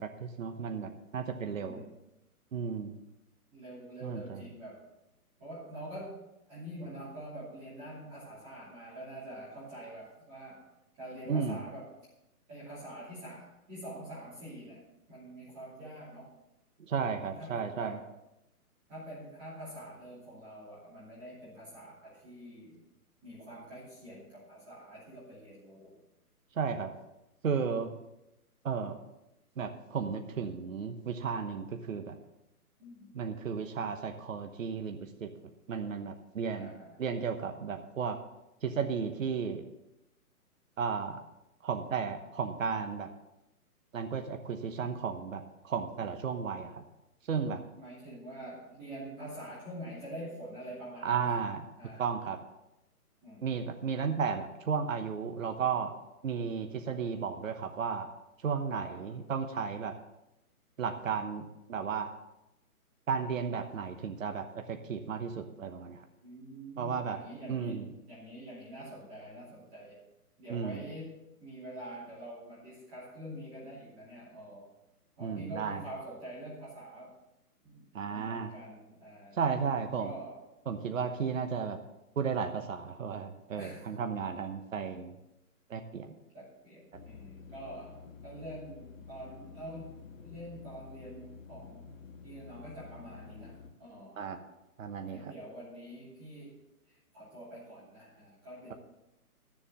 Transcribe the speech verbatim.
practice เนาะมันแบบน่าจะเป็นเร็วอืมเร็วเร็วเร็วจริงแบบเพราะว่าน้องก็อันนี้เหมือนน้องก็แบบเรียนด้านภาษาศาสตร์มาก็น่าจะเข้าใจแบบว่าการเรียนภาษาแบบในภาษาที่สามที่สองสามสี่เนี่ยมันมีความยากเนาะใช่ครับใช่ใช่ถ้าเป็นถ้าภาษาเดิมของเราอ่ะมันไม่ได้เป็นภาษาที่มีความใกล้เคียงกับภาษาที่เราไปเรียนรู้ใช่ครับคือเออแบบผมนึกถึงวิชาหนึ่งก็คือแบบมันคือวิชา psychology linguistics มันมันแบบเรียนเรียนเกี่ยวกับแบบพวกทฤษฎีที่อ่าของแต่ของการแบบ language acquisition ของแบบของแต่ละช่วงวัยอะครับซึ่งแบบหมายถึงว่าเรียนภาษาช่วงไหนจะได้ผลอะไรประมาณอ่าถูกต้องครับมีมีตั้งแต่ช่วงอายุแล้วก็มีทฤษฎีบอกด้วยครับว่าช่วงไหนต้องใช้แบบหลักการแบบว่าการเรียนแบบไหนถึงจะแบบ effective มากที่สุดอะไรประมาณนี้ครับเพราะว่าแบบอืมอย่างนี้อย่างนี้น่าสนใจน่าสนใจเดี๋ยวไว้มีเวลาเดี๋ยวเรามาดิสคัสเรื่องนี้กันได้อีกนะเนี่ยอ๋ออ๋อนี่ก็มีความสนใจเรื่องภาษาอ่าใช่ใช่ผมผมคิดว่าพี่น่าจะแบบพูดได้หลายภาษาเพราะว่าเออทั้งทำงานทั้งไปแลกเปลี่ยนแลกเปลี่ยนก็ก็เรื่องตอนเล่าเรื่องตอนเรียนของพี่น้องก็จะประมาณนี้นะอ๋ออ่าประมาณนี้ครับเดี๋ยววันนี้พี่ขอตัวไปก่อนนะก็เดี๋ยว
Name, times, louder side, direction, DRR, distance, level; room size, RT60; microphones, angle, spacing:
voice 1, 0.0-1.8 2.5-3.0 4.0-4.4 11.3-11.6 16.8-18.0 26.6-26.9 27.4-27.9 28.6-29.0 29.6-32.2 33.1-35.3 35.7-36.7 37.0-38.2 38.6-39.6 40.8-41.2 41.6-43.1 43.9-46.8 47.3-47.6 51.0-51.6 52.0-52.4 53.4-55.9 56.2-58.1 58.4-59.9 60.8-62.1 63.1-66.0 66.8-67.2 67.5-67.9 70.5-70.8 75.2-75.8 77.9-78.5 79.3-80.1 80.7-81.8 82.2-85.2 85.7-86.1 94.2-94.4 94.8-95.3, right 6 dB, 60° right, 6 dB, 1.1 m, -34 dB
voice 2, 1.6-1.9 3.5-4.9 5.4-6.2 6.5-10.7 11.0-11.9 12.5-16.3 17.2-18.0 18.9-22.8 23.2-25.9 32.8-33.1 36.5-37.0 47.8-51.4 51.8-52.0 53.2-53.4 58.7-59.0 66.2-70.0 70.4-74.7 75.2-77.1 77.6-79.4 80.0-80.4 83.5-83.9 86.3-88.0 88.2-91.9 92.2-94.2 95.1-96.6 96.9-98.7, right 1 dB, 15° right, -9 dB, 2.8 m, -46 dB
sound 1, 86.9-93.7, left 5 dB, 55° left, 1.6 m, -50 dB
12.5 x 7.2 x 6.2 m, 0.91 s
hypercardioid pair, 175°, 46 cm